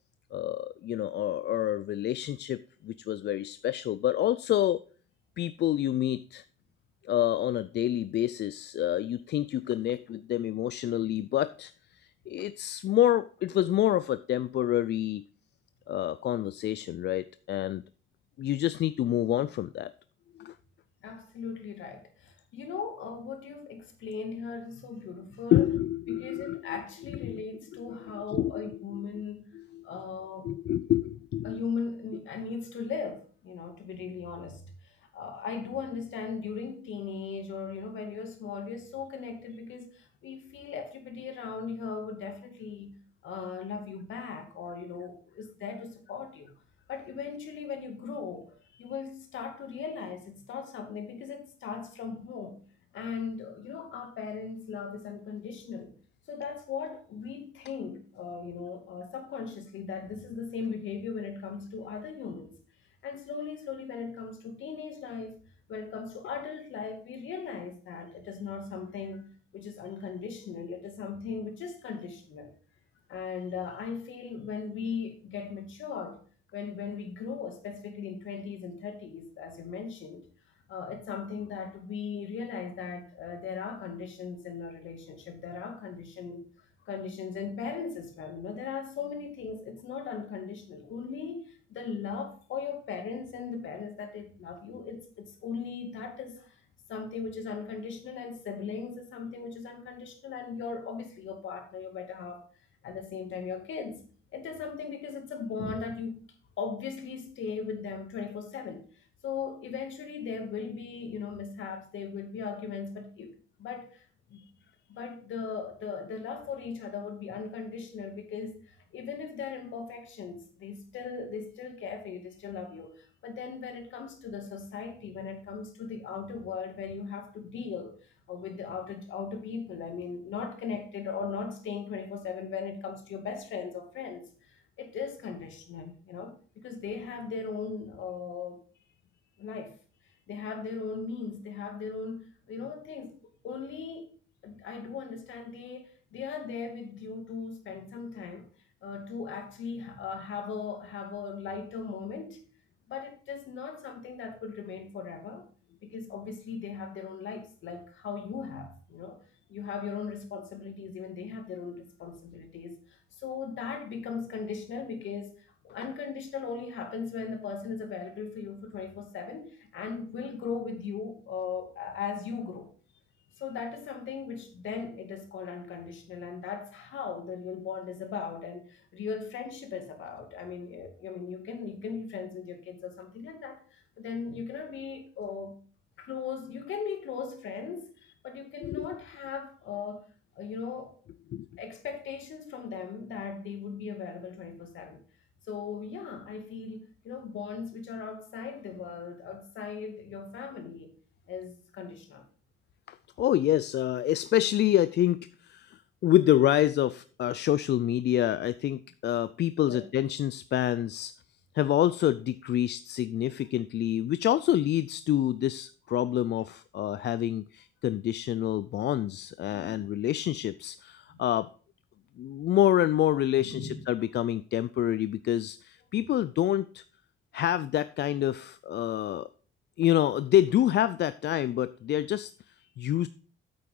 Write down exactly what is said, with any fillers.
uh, you know, or, or a relationship which was very special, but also people you meet uh, on a daily basis. Uh, you think you connect with them emotionally, but it's more. It was more of a temporary uh, conversation, right? And you just need to move on from that. Absolutely right. You know, uh, what you've explained here is so beautiful because it actually relates to how a human, uh, a human ne- uh, needs to live, you know, to be really honest. Uh, I do understand during teenage or, you know, when you're small, we are so connected because we feel everybody around here would definitely uh, love you back or, you know, is there to support you. But eventually, when you grow, you will start to realize it's not something because it starts from home. And, uh, you know, our parents' love is unconditional. So that's what we think, uh, you know, uh, subconsciously, that this is the same behavior when it comes to other humans. And slowly, slowly, when it comes to teenage life, when it comes to adult life, we realize that it is not something which is unconditional, it is something which is conditional. And uh, I feel when we get matured, when when we grow, specifically in twenties and thirties, as you mentioned, uh, it's something that we realize that uh, there are conditions in a relationship, there are condition conditions in parents as well. You know, there are so many things. It's not unconditional. Only the love for your parents and the parents that they love you, it's it's only that is something which is unconditional, and siblings is something which is unconditional, and your obviously your partner, your better half, at the same time your kids, it is something because it's a bond that you obviously stay with them twenty-four seven. So eventually there will be, you know, mishaps, there will be arguments, but if- but but the the the love for each other would be unconditional because even if they're imperfections, they still they still care for you, they still love you. But then when it comes to the society, when it comes to the outer world where you have to deal uh, with the outer outer people, I mean, not connected or not staying twenty-four seven, when it comes to your best friends or friends, it is conditional, you know, because they have their own uh, life, they have their own means, they have their own, you know, things. Only I do understand they they are there with you to spend some time, uh, to actually uh, have a have a lighter moment, but it is not something that will remain forever because obviously they have their own lives like how you have, you know, you have your own responsibilities, even they have their own responsibilities. So that becomes conditional because unconditional only happens when the person is available for you for twenty-four seven and will grow with you uh, as you grow. So that is something which then it is called unconditional, and that's how the real bond is about and real friendship is about. I mean, uh, I mean, you can you can be friends with your kids or something like that, but then you cannot be uh, close. You can be close friends, but you cannot have uh, uh, you know, expectations from them that they would be available twenty-four seven. So yeah, I feel, you know, bonds which are outside the world, outside your family, is conditional. Oh yes, uh, especially I think with the rise of uh, social media, I think uh, people's Correct. attention spans have also decreased significantly, which also leads to this problem of uh, having conditional bonds uh, and relationships. Uh, More and more relationships are becoming temporary because people don't have that kind of uh, you know, they do have that time, but they're just used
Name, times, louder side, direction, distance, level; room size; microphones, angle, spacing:
voice 1, 0.3-2.6 2.8-4.8 5.4-6.4 7.0-11.7 12.3-15.2 15.9-17.8 18.4-19.9 20.4-20.5 25.5-26.8 27.2-27.4 28.3-29.0 29.7-29.8 30.4-31.6 188.6-188.9 191.3-191.5 202.9-211.1 211.5-221.5 222.2-226.8 227.3-229.3 229.8-232.3 232.8-233.1, left 12 dB, 60° left, 0.4 m, -27 dB
voice 2, 21.0-25.7 26.1-29.5 29.8-30.5 31.4-43.0 43.2-46.5 46.9-52.6 52.9-55.9 56.3-62.6 63.0-65.4 65.7-72.5 73.1-76.2 76.5-80.3 80.7-86.4 86.9-96.6 96.9-102.4 102.8-104.0 104.3-106.2 106.6-114.0 114.3-114.5 114.9-138.6 139.4-139.7 140.3-143.2 143.4-144.1 144.4-148.5 148.8-152.4 152.9-155.4 155.8-159.2 159.5-165.5 165.7-172.7 173.4-185.6 186.0-187.9 188.2-190.0 190.4-190.9 191.6-195.0 195.5-196.8 197.0-201.0 201.3-202.3 209.7-209.9 221.1-221.2 223.4-223.8, left 6 dB, 75° left, 2.5 m, -38 dB
8.6 x 8.4 x 3.8 m
cardioid pair, 90°, 20 cm